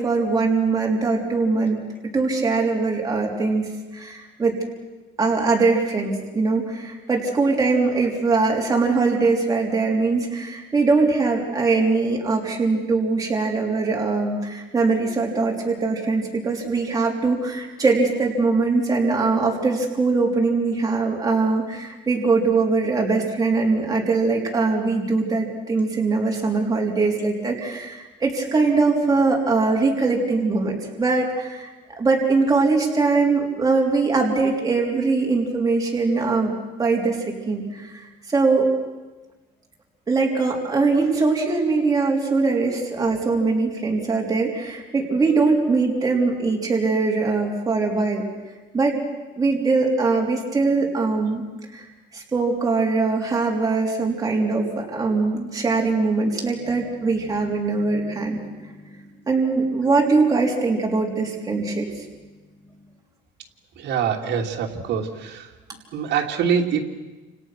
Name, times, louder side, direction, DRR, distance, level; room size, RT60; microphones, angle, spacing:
voice 1, 0.0-1.8 2.1-4.6 5.2-31.7 32.0-36.5 36.8-38.7 40.1-48.2 48.7-49.0 49.4-51.4 51.7-51.9 52.1-58.4 59.3-62.1, right 3 dB, 15° right, -1 dB, 4.0 m, -21 dB
voice 2, 56.6-59.3 61.9-62.9, left 1 dB, 10° left, -2 dB, 5.0 m, -47 dB
voice 3, 63.8-65.5 65.9-66.8, right 7 dB, 60° right, 2 dB, 2.8 m, -24 dB
29.5 x 28.0 x 6.2 m, 1.2 s
cardioid pair, 170°, 20 cm